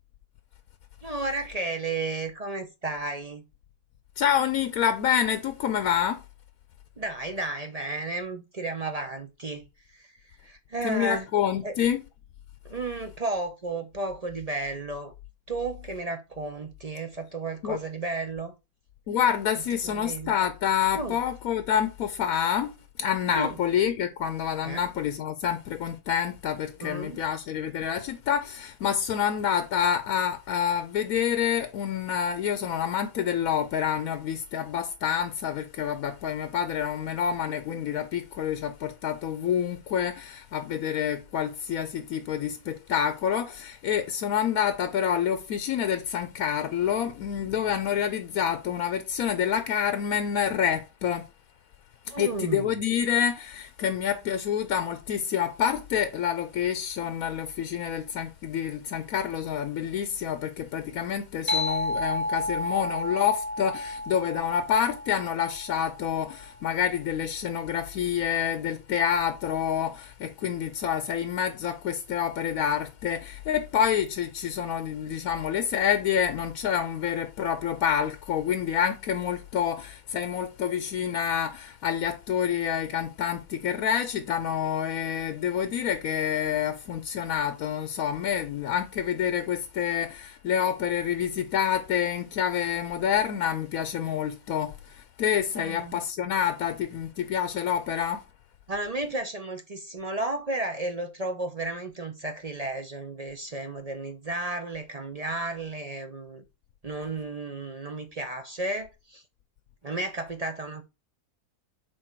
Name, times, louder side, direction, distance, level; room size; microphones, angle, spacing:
voice 1, 1.0-3.4 7.0-11.3 11.6-11.7 12.6-15.1 15.5-18.5 19.8-20.3 20.9-21.2 23.3-23.6 24.6-24.8 26.8-27.2 52.1-52.7 95.6-96.0 98.7-106.4 106.8-109.2 109.8-110.8, right 2 dB, 35° right, 0.6 m, -33 dB
voice 2, 4.2-6.2 10.8-12.0 17.6-17.8 19.1-51.3 52.0-98.2, left 9 dB, 70° left, 1.1 m, -27 dB
sound 1, 61.5-66.4, left 2 dB, 15° left, 0.4 m, -32 dB
6.2 x 4.2 x 4.5 m
omnidirectional pair, 1.6 m